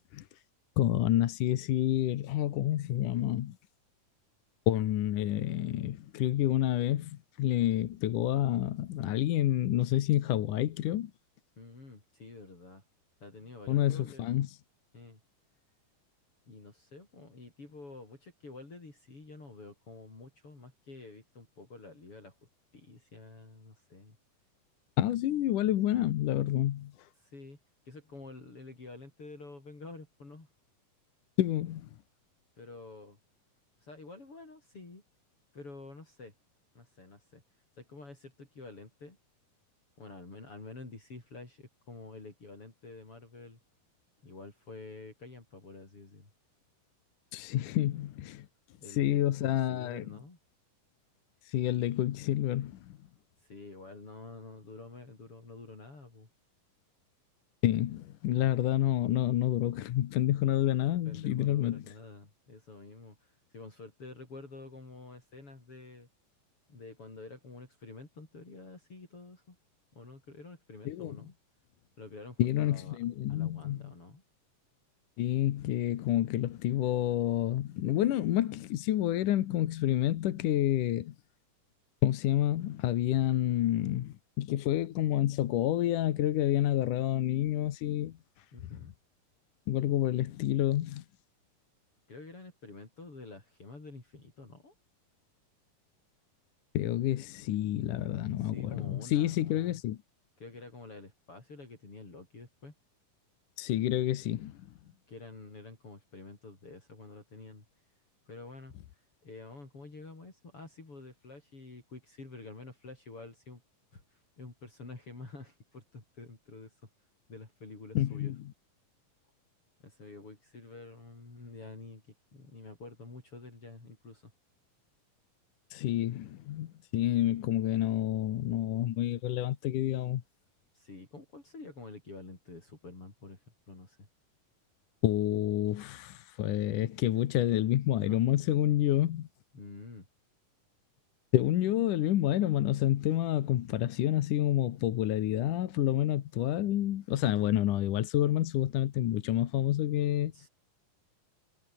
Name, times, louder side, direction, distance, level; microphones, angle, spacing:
voice 1, 0.8-3.6 4.7-11.1 13.7-14.6 25.0-27.1 31.4-31.9 47.3-48.5 48.9-50.1 51.4-53.0 57.6-61.8 70.9-71.2 72.4-73.9 75.2-81.2 82.0-88.8 89.7-91.0 96.7-100.0 103.6-104.7 117.9-118.5 125.7-130.2 135.0-139.3 141.3-150.3, left 13 dB, 75° left, 2.7 m, -29 dB
voice 2, 11.6-12.8 13.2-14.5 14.9-15.2 16.5-22.4 22.7-24.2 27.2-27.6 27.9-30.5 32.6-33.2 33.8-35.0 35.5-36.3 36.8-37.4 37.8-39.2 40.0-43.6 44.2-46.3 48.8-50.4 53.4-56.3 61.1-66.1 66.7-69.6 69.9-71.3 72.0-73.0 73.3-74.2 88.5-88.9 92.1-94.7 98.4-99.8 100.4-102.7 105.1-107.7 108.3-113.6 113.9-116.8 117.3-118.3 119.8-122.0 122.3-124.3 130.7-134.1 138.0-138.2 139.5-140.1 150.3-150.5, left 3 dB, 40° left, 7.0 m, -49 dB
omnidirectional pair, 3.8 m